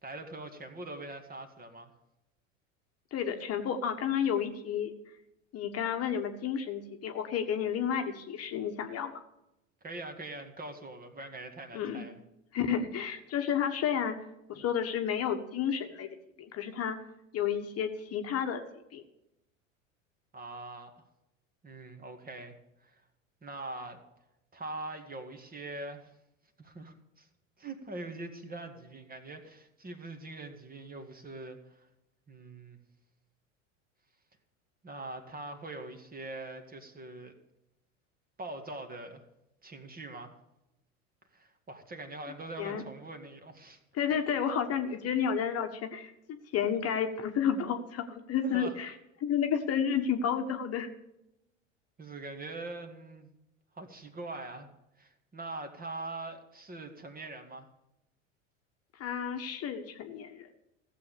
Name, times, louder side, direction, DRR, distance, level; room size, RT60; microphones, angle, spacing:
voice 1, 0.0-1.9 9.8-12.2 20.3-21.0 21.6-22.5 22.8-23.0 23.4-24.0 24.5-26.1 26.6-27.3 27.6-31.9 32.3-32.8 34.8-37.4 38.4-39.2 39.6-40.3 41.3-43.8 48.4-48.8 52.0-53.3 53.7-54.7 55.0-57.7, right 2 dB, 20° right, 6 dB, 2.1 m, -43 dB
voice 2, 3.1-4.9 5.5-9.2 11.7-12.0 12.5-14.2 14.5-16.1 16.4-17.0 17.3-18.6 18.9-19.0 42.6-42.8 43.9-48.9 49.2-50.9 59.0-60.5, left 8 dB, 40° left, 6 dB, 1.4 m, -31 dB
15.0 x 7.6 x 6.8 m, 0.89 s
hypercardioid pair, 85°, 39 cm